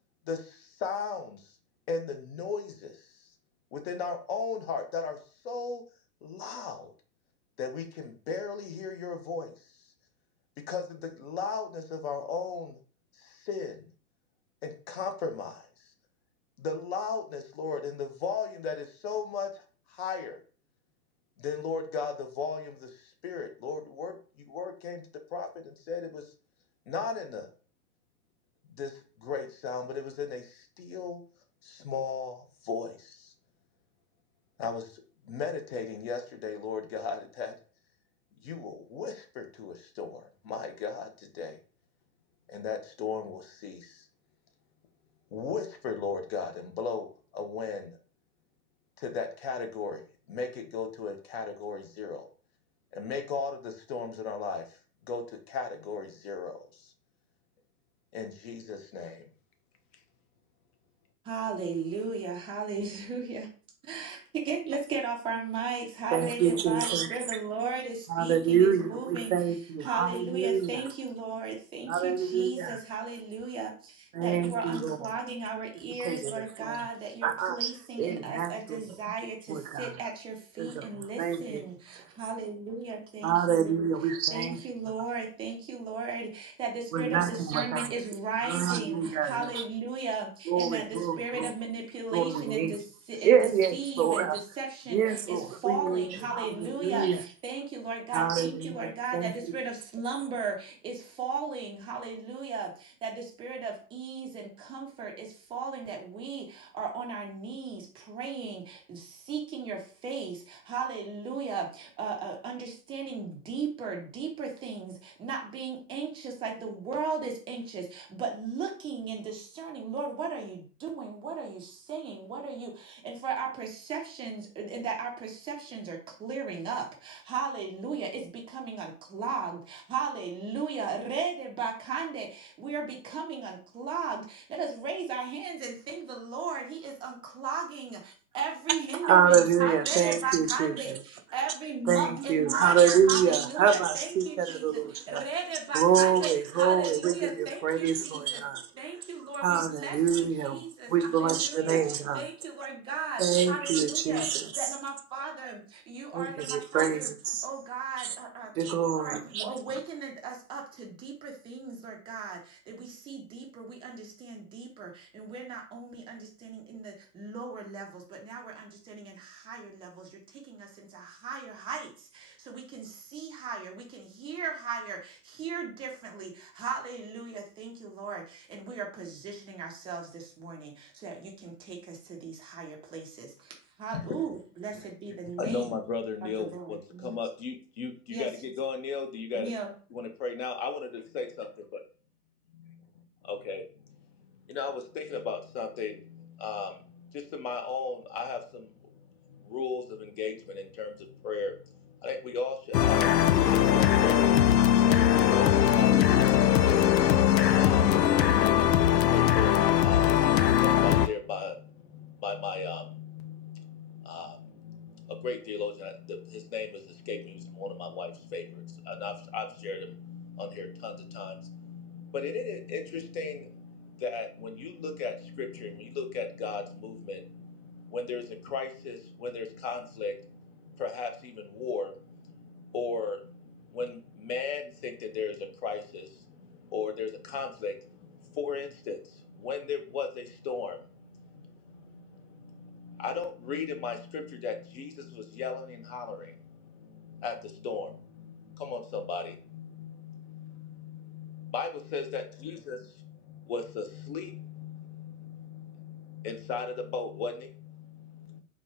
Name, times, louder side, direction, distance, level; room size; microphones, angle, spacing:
voice 1, 0.3-1.4 1.9-3.0 3.7-5.2 5.4-5.8 6.2-6.9 7.6-9.5 10.7-12.8 13.2-13.8 14.6-15.6 16.6-19.5 19.9-20.4 21.4-22.9 23.2-24.2 24.5-25.0 25.3-26.2 26.9-27.5 28.8-31.2 31.6-33.3 34.6-37.5 38.4-41.6 42.5-44.0 45.3-47.9 49.0-50.0 50.3-52.3 52.9-54.7 55.1-56.6 58.1-59.2 183.9-184.0 185.4-189.5 189.9-190.9 191.1-191.5 193.3-193.6 194.2-198.7 199.0-258.4, left 5 dB, 40° left, 0.9 m, -36 dB
voice 2, 61.2-63.5 63.8-69.3 69.8-83.9 84.3-144.8 145.1-148.4 148.8-150.9 151.2-151.8 152.1-154.3 154.6-157.1 157.4-158.5 159.0-183.5 183.8-185.7 186.2-187.2 188.1-188.3 189.3-189.7, right 5 dB, 10° right, 0.6 m, -36 dB
voice 3, 66.1-67.2 68.1-70.8 71.9-72.8 74.1-75.0 76.0-76.8 77.2-77.7 78.0-78.8 79.5-79.9 80.6-81.6 83.2-84.6 86.9-87.9 88.4-89.6 90.5-91.5 92.1-92.8 93.2-94.4 94.9-97.2 98.1-99.3 139.0-141.0 141.9-145.2 145.7-148.6 149.4-150.6 150.9-152.3 153.2-154.5 156.1-157.5 158.0-158.1 158.6-159.5, right 8 dB, 60° right, 0.8 m, -27 dB
sound 1, 202.7-211.1, left 11 dB, 85° left, 0.5 m, -21 dB
4.2 x 2.3 x 4.5 m
hypercardioid pair, 130°, 49 cm